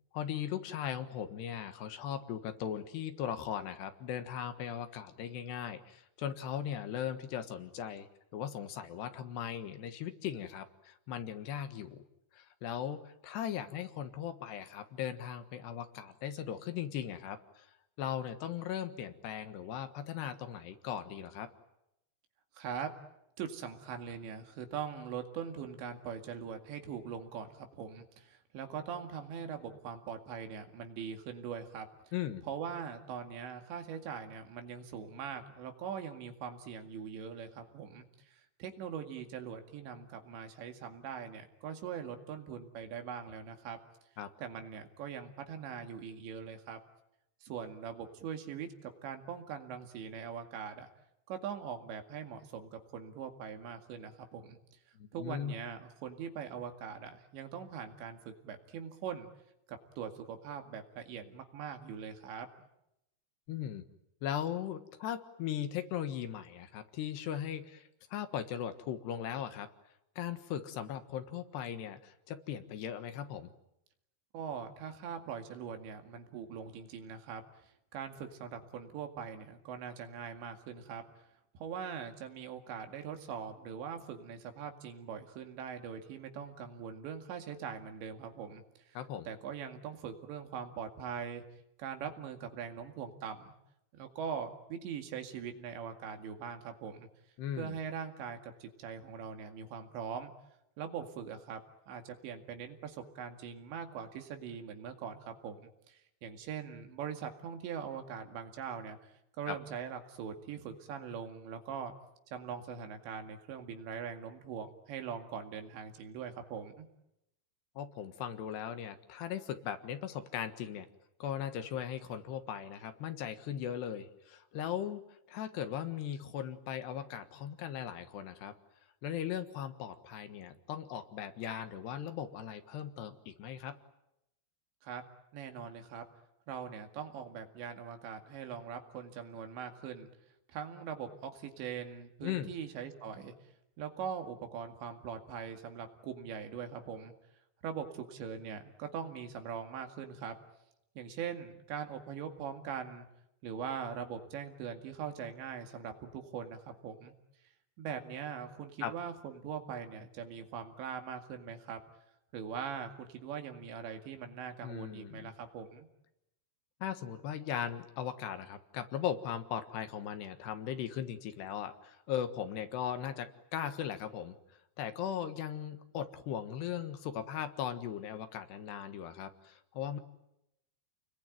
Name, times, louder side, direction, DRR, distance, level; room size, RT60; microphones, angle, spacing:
voice 1, 0.1-12.1 12.3-17.7 18.0-21.5 32.1-32.4 44.2-44.3 55.0-55.6 63.5-63.8 64.2-69.7 70.2-73.5 89.0-89.3 97.4-97.8 109.5-109.6 117.8-120.9 121.2-125.0 125.3-128.5 129.0-133.8 142.2-142.5 158.8-158.9 164.6-165.3 166.8-174.4 174.8-180.0, left 9 dB, 75° left, 9 dB, 3.5 m, -38 dB
voice 2, 22.6-22.9 23.4-31.9 32.4-43.8 44.4-46.8 47.4-50.9 51.3-54.6 55.1-59.3 59.7-62.5 74.3-77.4 77.9-81.0 81.5-89.0 89.3-91.4 91.8-93.5 93.9-97.1 97.6-100.3 100.8-101.6 101.9-109.0 109.4-111.9 112.3-116.9 134.8-135.0 135.3-136.1 136.5-140.1 140.5-143.4 143.8-147.1 147.6-150.4 151.0-153.1 153.4-157.1 157.8-161.8 162.3-165.9, right 7 dB, 80° right, 6 dB, 4.4 m, -42 dB
30.0 x 21.5 x 9.3 m, 0.85 s
omnidirectional pair, 5.0 m